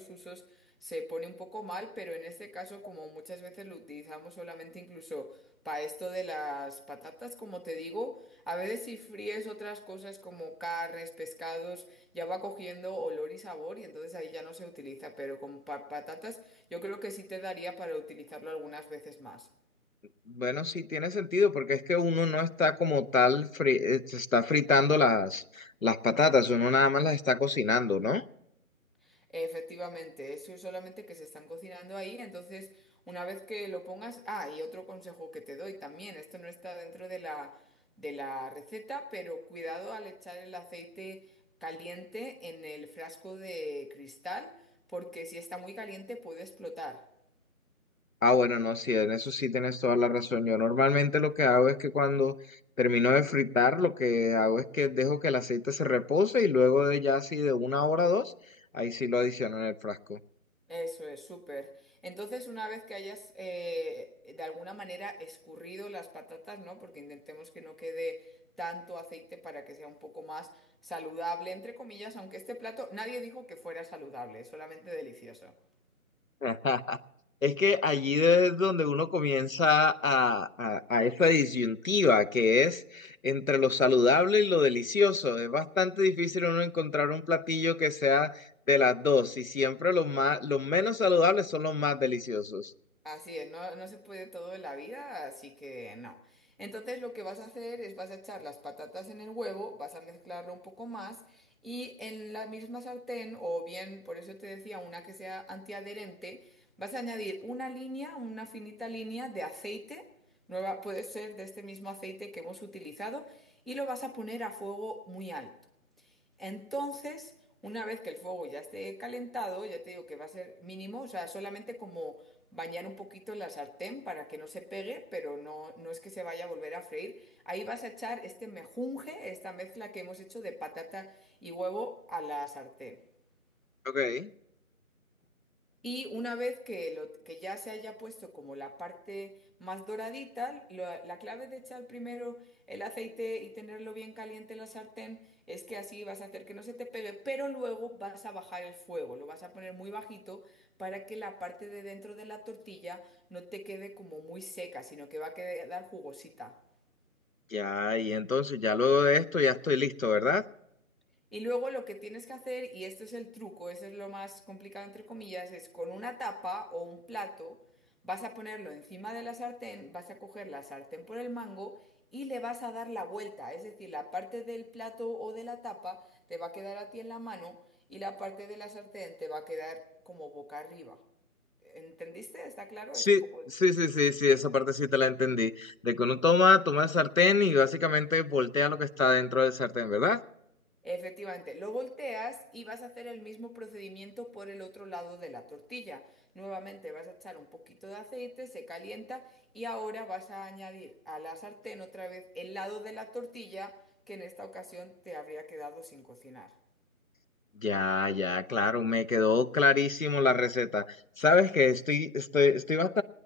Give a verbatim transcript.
usos se pone un poco mal, pero en este caso, como muchas veces lo utilizamos solamente incluso para esto de las patatas, como te digo, a veces si fríes otras cosas como carnes, pescados, ya va cogiendo olor y sabor y entonces ahí ya no se utiliza, pero con pa- patatas yo creo que sí te daría para utilizarlo algunas veces más. Bueno, sí tiene sentido porque es que uno no está como tal, fri- eh, se está fritando las, las patatas, uno nada más las está cocinando, ¿no? Efectivamente, eso es solamente que se están cocinando ahí, entonces una vez que lo pongas, ah, y otro consejo que te doy también, esto no está dentro de la, de la receta, pero cuidado al echar el aceite caliente en el frasco de cristal, porque si está muy caliente puede explotar. Ah, bueno, no, sí, en eso sí tienes toda la razón. Yo normalmente lo que hago es que cuando termino de fritar, lo que hago es que dejo que el aceite se repose y luego de ya así de una hora o dos, ahí sí lo adiciono en el frasco. Eso es, súper. Entonces, una vez que hayas eh, de alguna manera escurrido las patatas, ¿no? Porque intentemos que no quede tanto aceite para que sea un poco más saludable, entre comillas, aunque este plato nadie dijo que fuera saludable, es solamente delicioso. Es que allí es donde uno comienza a, a, a esa disyuntiva que es entre lo saludable y lo delicioso. Es bastante difícil uno encontrar un platillo que sea de las dos y siempre los más, los menos saludables son los más deliciosos. Así es, no, no se puede todo en la vida, así que no. Entonces lo que vas a hacer es vas a echar las patatas en el huevo, vas a mezclarlo un poco más y en la misma sartén, o bien, por eso te decía, una que sea antiadherente, vas a añadir una línea, una finita línea de aceite, nueva, puede ser de este mismo aceite que hemos utilizado, y lo vas a poner a fuego muy alto. Entonces, una vez que el fuego ya esté calentado, ya te digo que va a ser mínimo, o sea, solamente como bañar un poquito la sartén para que no se pegue, pero no, no es que se vaya a volver a freír. Ahí vas a echar este mejunje, esta mezcla que hemos hecho de patata y huevo a la sartén. Ok. Y una vez que, lo, que ya se haya puesto como la parte más doradita, lo- la clave de echar primero el aceite y tenerlo bien caliente en la sartén es que así vas a hacer que no se te pegue, pero luego vas a bajar el fuego, lo vas a poner muy bajito para que la parte de dentro de la tortilla no te quede como muy seca, sino que va a quedar jugosita. Ya, y entonces ya luego de esto ya estoy listo, ¿verdad? Y luego lo que tienes que hacer, y esto es el truco, eso es lo más complicado entre comillas, es con una tapa o un plato, vas a ponerlo encima de la sartén, vas a coger la sartén por el mango y le vas a dar la vuelta, es decir, la parte del plato o de la tapa te va a quedar a ti en la mano y la parte de la sartén te va a quedar como boca arriba. ¿Entendiste? ¿Está claro? Es un Sí, poco... sí, sí, sí, sí, esa parte sí te la entendí. De que uno toma, toma el sartén y básicamente voltea lo que está dentro del sartén, ¿verdad? Efectivamente, lo volteas y vas a hacer el mismo procedimiento por el otro lado de la tortilla. Nuevamente vas a echar un poquito de aceite, se calienta y ahora vas a añadir a la sartén otra vez el lado de la tortilla que en esta ocasión te habría quedado sin cocinar. Ya, ya, claro, me quedó clarísimo la receta. Sabes que estoy, estoy, estoy bastante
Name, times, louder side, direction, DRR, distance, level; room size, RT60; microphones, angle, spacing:
voice 1, 0.0-19.5 29.0-37.6 38.0-41.2 41.6-44.5 44.9-47.0 60.7-75.5 93.0-110.1 110.5-115.5 116.0-117.3 117.6-122.2 122.5-133.0 135.8-139.3 139.6-142.4 142.7-145.2 145.5-156.5 161.3-167.6 168.0-171.7 172.1-177.6 177.9-181.0 181.6-183.5 190.8-203.7 204.1-206.5, equal, ahead, 3 dB, 0.6 m, -40 dB
voice 2, 20.3-28.2 48.2-52.4 52.8-58.3 58.7-60.2 76.4-77.0 77.4-92.7 133.8-134.3 157.5-160.4 182.9-183.2 183.5-190.2 207.6-213.0, left 4 dB, 65° left, 13 dB, 0.8 m, -26 dB
17.5 x 9.7 x 7.1 m, 0.80 s
figure-of-eight pair, 165°, 43 cm